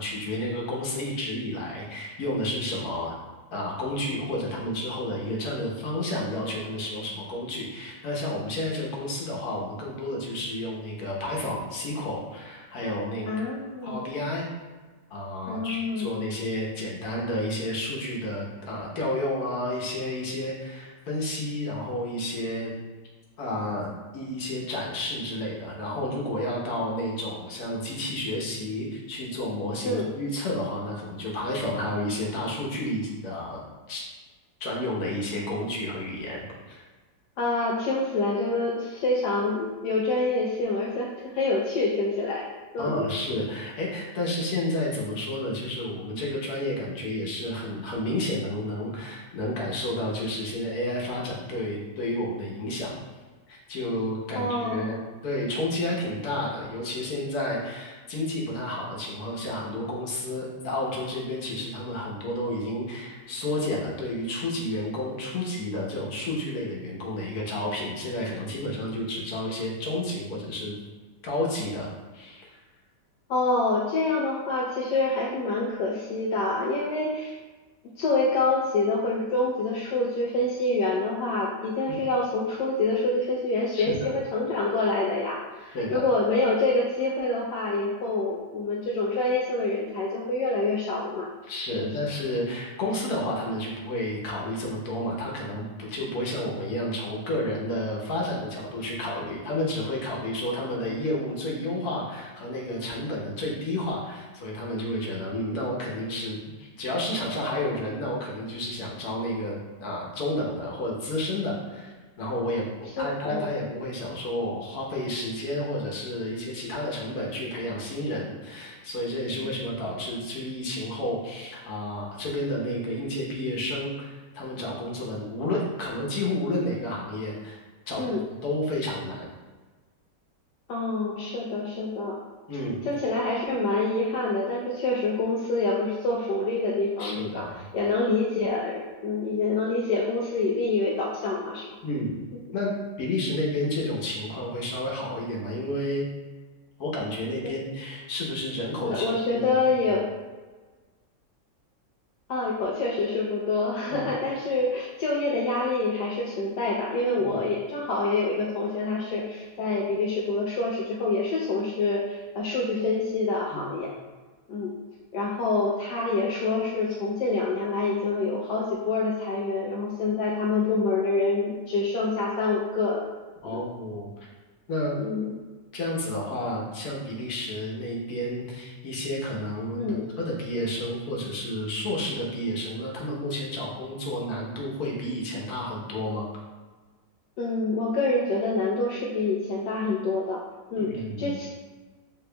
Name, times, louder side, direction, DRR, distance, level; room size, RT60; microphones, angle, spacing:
voice 1, 0.0-3.1 3.5-13.3 13.8-14.4 15.1-22.7 23.4-33.6 33.9-34.0 34.6-36.8 42.8-53.0 53.5-70.7 71.2-72.6 81.9-82.0 83.7-84.1 85.7-86.0 91.4-127.6 127.9-128.1 128.4-129.3 132.5-132.8 137.0-137.6 141.8-142.1 142.5-146.0 146.8-149.5 149.8-150.0 153.9-154.1 157.2-157.4 163.5-163.9 173.4-174.3 174.7-175.0 175.7-179.8 180.2-186.3 190.7-191.4, left 1 dB, 60° left, -3 dB, 1.4 m, -31 dB
voice 2, 13.3-14.0 15.5-16.2 29.8-30.1 37.4-42.4 42.7-43.1 54.3-55.0 73.3-77.3 78.0-91.3 91.7-91.9 113.0-113.5 128.0-128.3 130.7-132.2 132.9-137.4 137.7-141.7 147.4-147.5 148.8-150.0 152.3-163.9 164.5-164.7 165.1-173.0 173.4-173.6 175.0-175.3 179.7-180.1 187.4-190.4 190.7-190.9 191.2-191.5, left 3 dB, 75° left, -3 dB, 1.2 m, -26 dB
7.5 x 2.9 x 2.3 m, 1.3 s
omnidirectional pair, 1.9 m